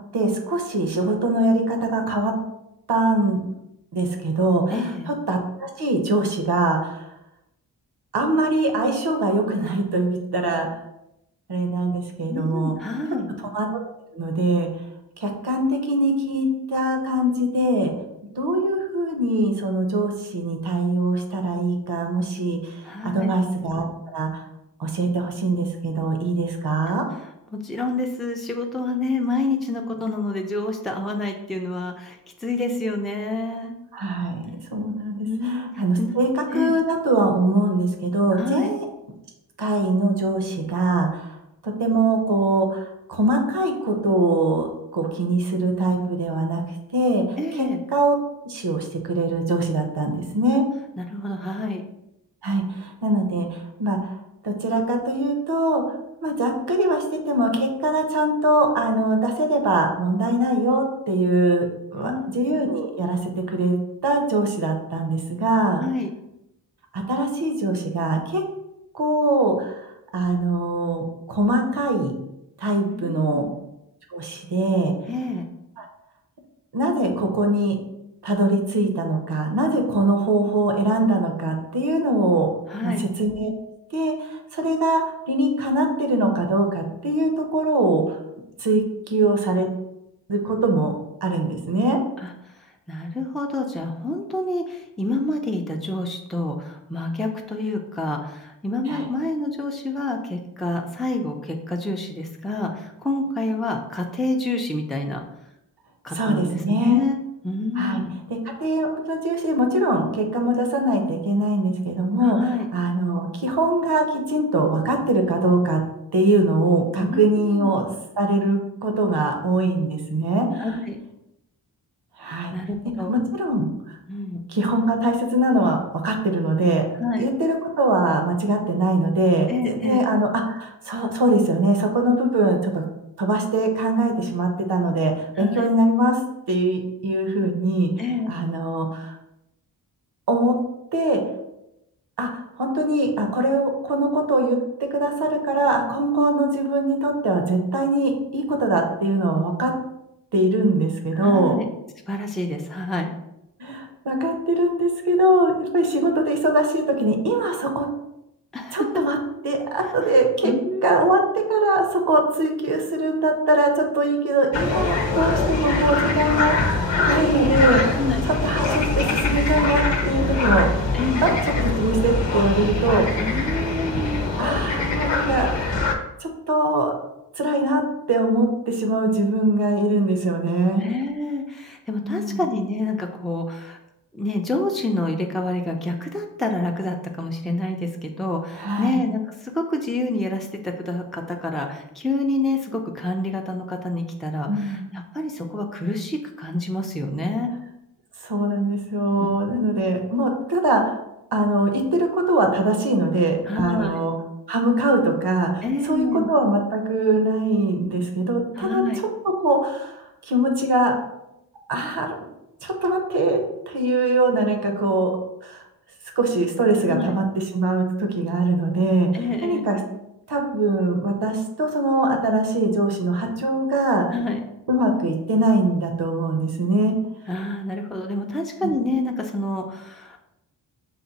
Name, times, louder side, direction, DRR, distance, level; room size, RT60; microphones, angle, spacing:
voice 1, 0.1-2.3 2.9-3.4 3.9-7.0 8.1-10.7 11.5-12.7 13.5-13.7 14.1-14.7 15.2-17.9 18.4-22.7 23.0-23.8 24.1-24.4 24.8-27.0 33.9-38.9 39.6-41.3 41.6-44.7 44.9-46.6 46.9-48.1 48.4-50.6 52.4-54.0 54.4-55.8 56.2-61.7 61.9-65.8 66.9-68.4 68.9-69.9 70.1-72.1 72.6-73.4 74.1-74.9 75.8-75.9 76.7-77.8 78.2-82.5 82.8-83.5 83.9-88.2 88.6-89.7 90.3-90.9 91.2-92.0 98.9-99.1 106.1-107.0 107.8-108.0 108.6-112.4 112.7-115.8 116.1-117.9 118.2-120.6 122.2-122.5 123.1-123.7 124.5-126.8 127.2-132.8 133.2-136.2 136.5-137.9 138.3-139.1 140.3-140.6 140.9-141.2 142.2-149.7 150.3-151.6 153.6-157.9 158.7-159.2 159.4-160.5 160.8-166.6 167.1-170.7 171.2-173.5 174.4-175.5 176.2-176.9 177.4-177.8 178.1-180.9 182.0-182.4 188.5-189.0 194.5-194.8 198.2-201.0 201.3-204.1 204.5-208.8 209.4-210.9 211.7-212.1 212.6-213.4 213.7-215.1 215.4-215.6 216.2-219.1 219.4-219.8 220.3-224.1 224.7-226.9, right 2 dB, 65° right, 4 dB, 0.9 m, -22 dB
voice 2, 4.7-5.1 12.3-13.3 22.8-23.3 27.5-33.7 35.2-35.7 36.0-36.2 36.5-36.7 38.3-38.7 47.4-47.8 51.0-51.8 61.9-62.4 65.8-66.1 72.9-73.6 75.1-75.4 82.7-83.0 92.2-92.3 92.9-105.2 106.0-107.2 107.4-108.1 112.2-112.7 117.0-117.7 120.5-121.0 122.5-123.1 124.1-124.4 127.0-127.2 129.5-130.0 135.4-135.7 138.0-138.3 151.2-151.6 152.1-153.1 158.5-158.9 160.4-160.9 167.9-168.2 170.9-171.3 173.2-174.2 180.8-183.8 184.1-197.5 199.2-199.7 203.5-204.0 205.6-206.3 208.6-209.0 216.9-217.2 219.1-220.0 224.1-224.4 227.3-230.2, left 2 dB, ahead, 1 dB, 0.5 m, -27 dB
sound 1, 164.5-176.0, left 3 dB, 80° left, 0.8 m, -23 dB
5.9 x 2.1 x 4.0 m, 0.85 s
wide cardioid pair, 70°, 43 cm